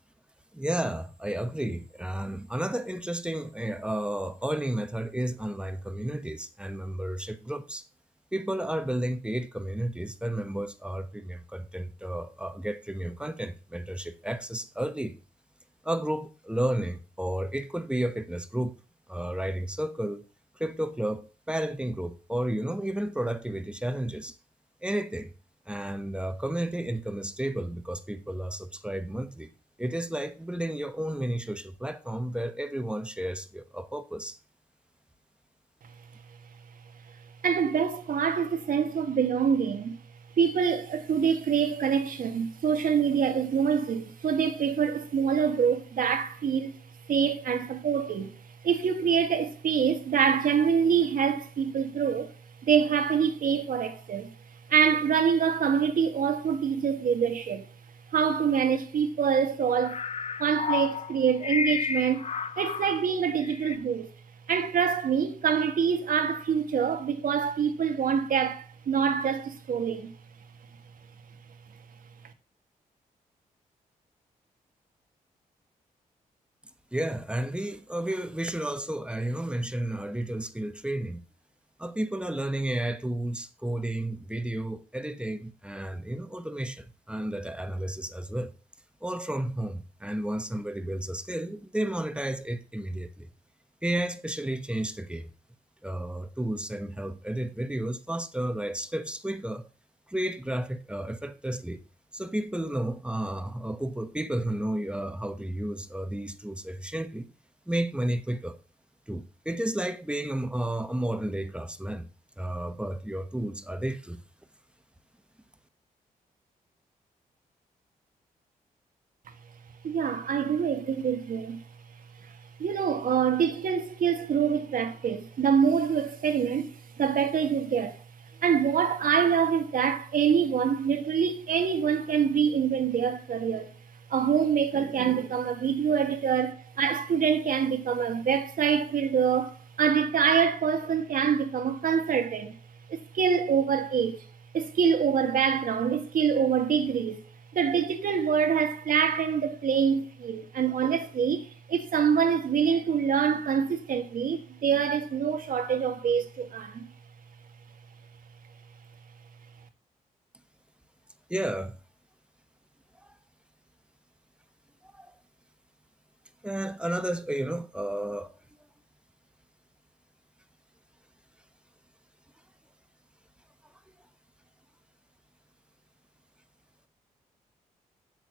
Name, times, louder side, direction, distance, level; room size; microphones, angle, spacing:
voice 1, 0.5-7.9 8.3-15.2 15.8-18.8 19.1-20.2 20.6-24.4 24.8-25.3 25.7-29.5 29.8-34.4 76.9-81.2 81.8-88.5 89.0-93.3 93.8-95.3 95.8-99.7 100.1-101.8 102.1-107.3 107.7-108.6 109.1-112.1 112.4-114.2 161.3-161.8 163.0-163.2 164.8-165.2 166.4-168.3, right 1 dB, 5° right, 1.1 m, -32 dB
voice 2, 37.4-39.9 40.4-46.7 47.1-48.3 48.6-52.3 52.6-54.3 54.7-57.7 58.1-60.0 60.4-62.2 62.6-64.1 64.5-70.1 119.8-121.6 122.2-122.3 122.6-128.0 128.4-133.7 134.1-142.5 142.9-144.2 144.5-147.2 147.5-156.9, right 7 dB, 70° right, 1.6 m, -25 dB
sound 1, 59.8-63.0 63.4-63.8, left 5 dB, 45° left, 0.8 m, -31 dB
7.5 x 6.9 x 6.2 m
cardioid pair, 70°, 15 cm